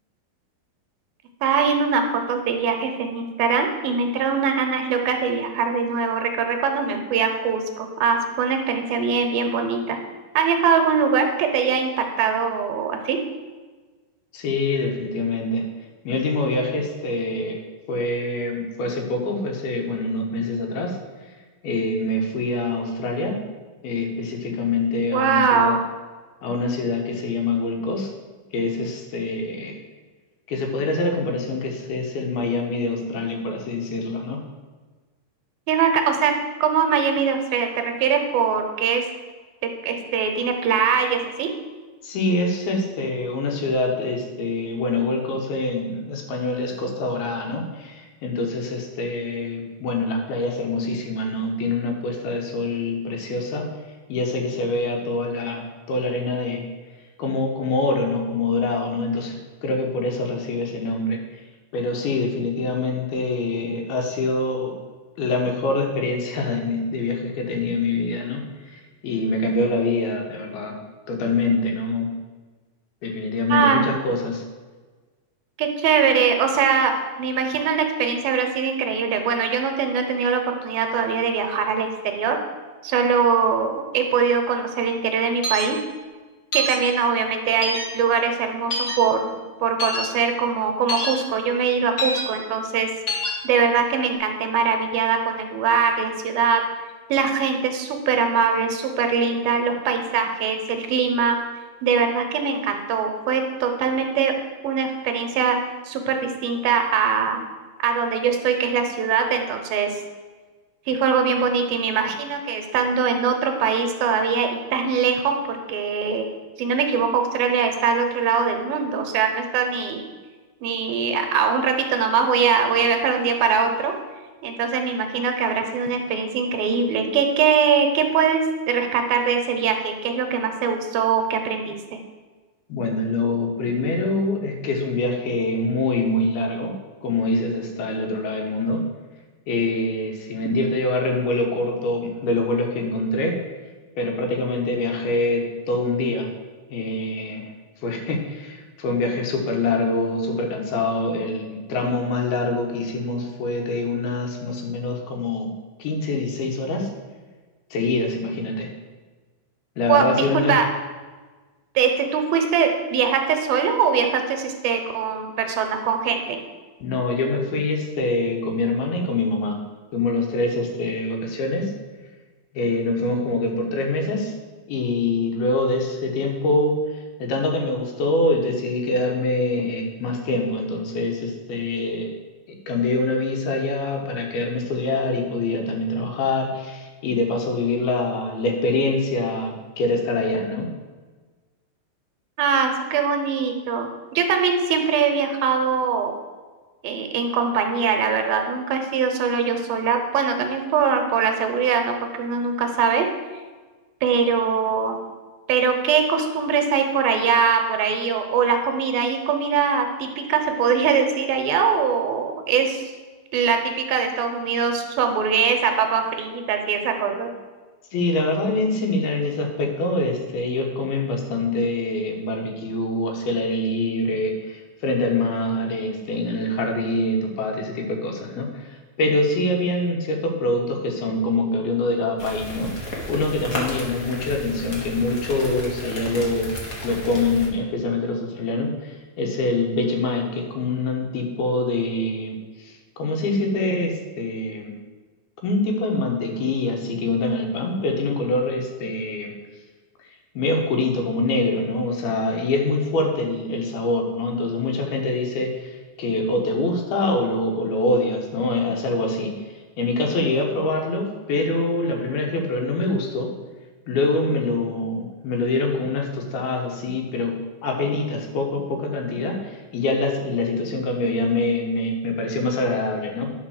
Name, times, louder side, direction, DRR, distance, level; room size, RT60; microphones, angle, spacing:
voice 1, 1.4-10.0 10.3-11.9 12.2-13.2 25.1-25.8 35.7-36.3 36.6-39.0 39.8-41.5 73.5-73.9 75.6-76.9 77.2-82.4 82.8-85.8 86.5-92.9 93.4-96.6 97.1-101.4 101.8-104.3 104.6-105.6 105.9-107.4 107.8-110.0 110.9-116.3 116.6-120.1 120.6-123.9 124.4-128.4 128.7-132.0 159.9-160.7 161.8-166.4 192.4-196.2 196.8-203.1 204.0-205.0 205.5-212.8 213.3-217.3, right 6 dB, 80° right, 5 dB, 2.7 m, -22 dB
voice 2, 14.3-15.7 16.0-17.6 17.9-21.0 21.6-23.4 23.8-25.8 26.4-28.1 28.5-29.8 30.5-34.4 42.0-53.7 54.1-56.7 57.2-61.2 61.7-64.8 65.2-70.8 71.1-72.1 73.0-74.4 132.7-136.7 137.0-138.8 139.5-143.4 144.0-146.3 146.7-147.5 147.8-155.5 155.8-156.9 157.7-158.7 159.8-160.6 166.8-169.6 169.9-171.7 172.5-174.3 174.7-176.8 177.2-182.1 182.7-190.7 217.9-236.5 236.8-244.7 245.4-249.3 250.4-259.4 259.8-263.3 263.9-267.4 267.6-273.3, left 2 dB, 80° left, 2 dB, 3.1 m, -25 dB
sound 1, 85.4-85.7 86.5-86.8 87.6-87.9 88.7-89.0 89.8-90.0 90.9-91.1 92.0-92.2 93.1-93.3, left 1 dB, 45° left, 1.3 m, -25 dB
sound 2, 232.2-237.5, equal, 60° left, 0.9 m, -33 dB
10.5 x 5.1 x 6.4 m, 1.3 s
omnidirectional pair, 4.4 m